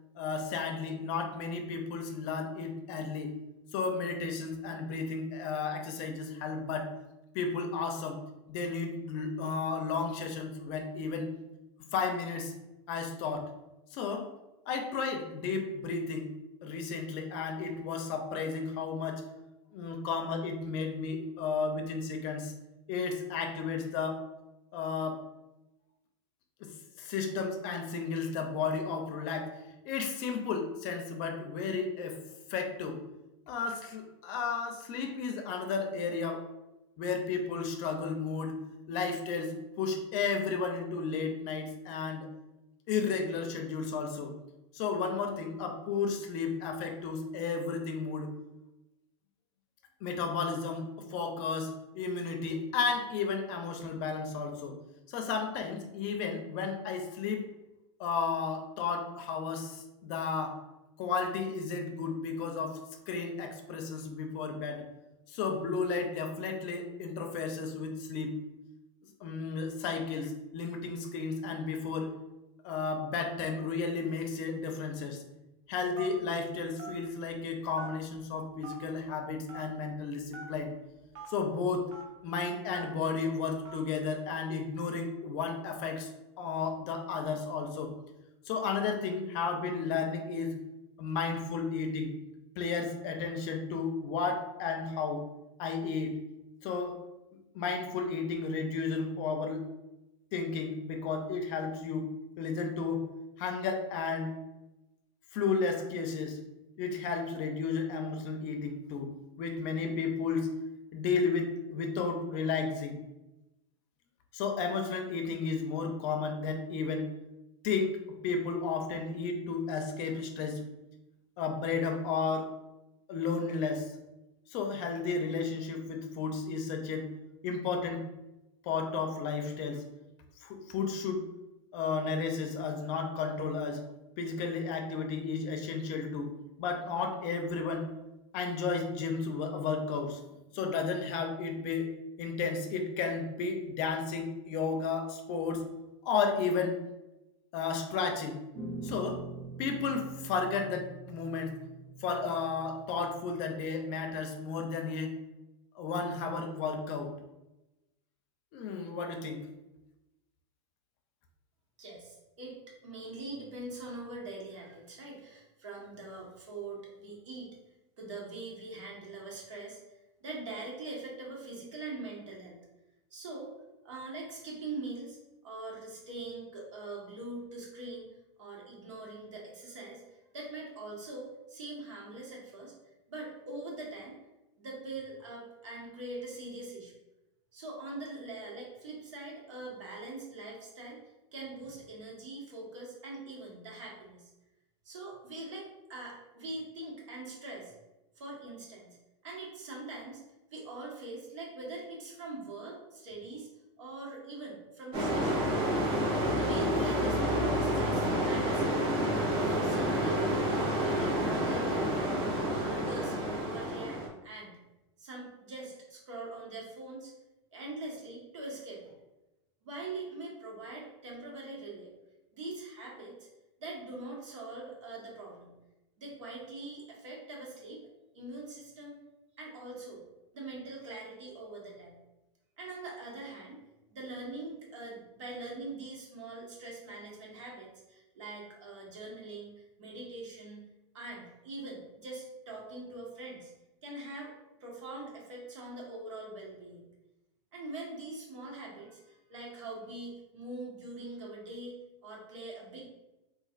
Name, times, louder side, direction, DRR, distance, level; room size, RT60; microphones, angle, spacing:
voice 1, 0.2-3.3 3.7-6.9 7.3-8.2 8.5-11.3 11.9-12.5 12.9-13.5 13.9-14.3 14.7-16.3 16.6-19.2 19.7-22.5 22.9-24.3 24.7-25.2 26.6-26.7 27.0-29.5 29.8-32.2 32.5-33.0 33.5-36.4 37.0-38.5 38.9-42.3 42.9-44.3 44.7-48.3 50.0-54.8 55.1-57.5 58.0-60.6 61.0-62.8 63.1-64.8 65.3-68.4 69.2-72.1 72.6-75.2 75.7-80.7 81.3-81.9 82.2-86.1 86.4-87.9 88.5-90.6 91.0-92.1 92.6-95.2 95.6-96.1 96.6-97.0 97.5-99.6 100.3-102.1 102.4-103.0 103.4-104.3 105.3-106.4 106.8-110.5 110.9-113.0 114.3-117.1 117.6-118.0 118.2-120.6 121.4-122.5 123.1-123.9 124.5-127.1 127.4-128.0 128.6-129.8 130.4-131.3 131.7-133.8 134.2-136.3 136.6-137.9 138.3-140.2 140.5-141.9 142.2-145.6 146.0-146.8 147.5-148.4 148.8-149.2 149.6-151.6 152.0-155.1 155.8-157.1 158.5-159.4, left 5 dB, 40° left, 5 dB, 0.5 m, -33 dB
Telephone, 76.0-76.3 76.8-77.0 77.8-78.2 78.6-78.8 79.5-79.7 80.3-80.5 81.1-81.3 81.9-82.0 82.7-83.0 83.7-83.8, right 5 dB, 65° right, 1.0 m, -43 dB
sound 1, 148.5-153.6, right 3 dB, 15° right, 0.6 m, -44 dB
voice 2, 161.8-167.6 168.0-172.6 173.1-173.5 173.8-175.2 175.4-182.7 183.1-184.2 184.6-186.9 187.5-191.0 191.3-194.3 194.8-197.7 198.2-199.0 199.2-200.2 200.5-203.5 203.8-205.8 206.4-208.9 209.4-210.5 210.7-211.9 212.3-214.6 215.0-217.1 217.5-218.9 219.6-221.9 222.3-223.3 223.6-225.5 226.0-227.8 228.1-229.0 229.4-230.0 230.3-232.0 232.6-233.6 233.9-240.6 240.9-243.5 243.8-244.3 244.6-246.8 247.5-252.9, right 2 dB, 90° right, -2 dB, 1.3 m, -43 dB
waterfall and birds chirping, 204.9-214.1, equal, 40° right, 1.1 m, -29 dB
3.9 x 2.5 x 2.4 m, 0.98 s
supercardioid pair, 150°, 15 cm